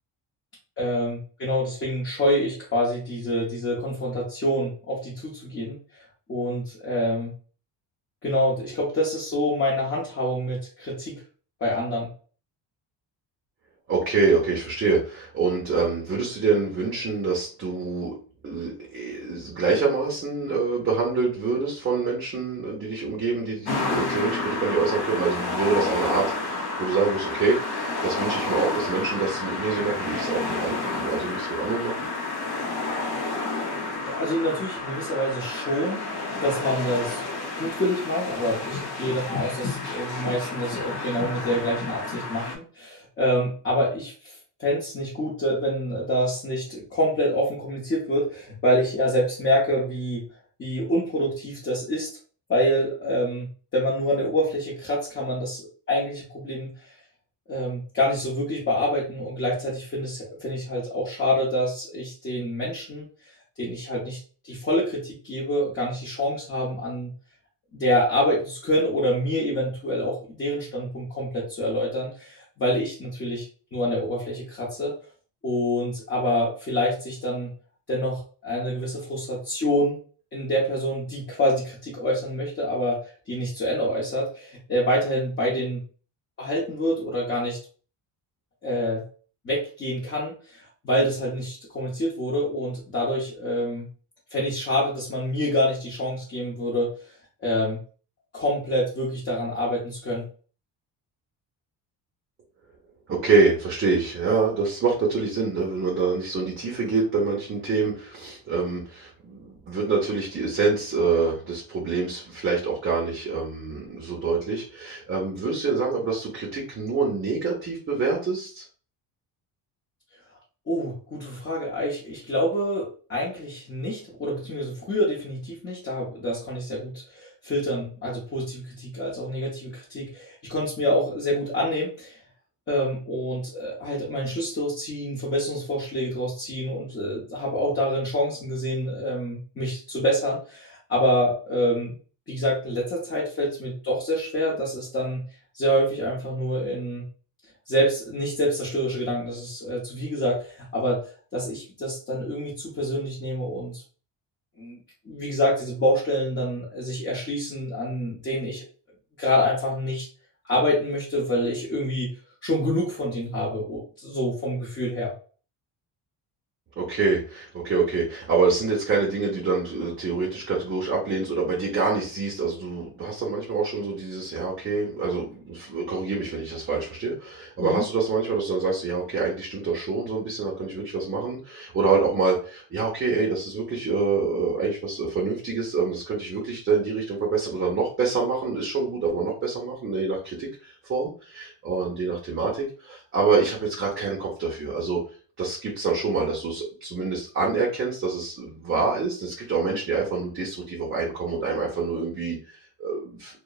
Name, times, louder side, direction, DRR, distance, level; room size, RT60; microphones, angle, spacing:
voice 1, 0.8-7.3 8.2-11.2 11.6-12.1 33.8-37.2 37.6-50.2 50.6-52.1 52.5-53.5 53.7-55.6 55.9-56.9 57.5-63.1 63.6-64.2 64.4-67.1 67.7-74.9 75.4-77.5 77.9-80.0 80.3-85.8 86.4-87.6 88.6-89.0 89.4-93.9 94.3-96.9 97.4-97.8 98.3-100.2 120.7-132.2 132.7-141.9 142.3-145.2 145.5-147.0 147.7-151.0 151.3-153.8 154.6-154.8 155.0-158.6 159.2-160.1 160.4-162.1 162.4-165.1 177.6-177.8, equal, 25° left, -5 dB, 0.7 m, -26 dB
voice 2, 13.9-18.2 18.4-27.6 28.0-32.1 103.1-118.6 166.8-195.0 195.4-203.4, right 4 dB, 30° right, -3 dB, 0.6 m, -26 dB
sound 1, 23.6-42.6, left 3 dB, 55° left, 0.8 m, -30 dB
2.8 x 2.1 x 2.2 m, 0.40 s
cardioid pair, 155°, 44 cm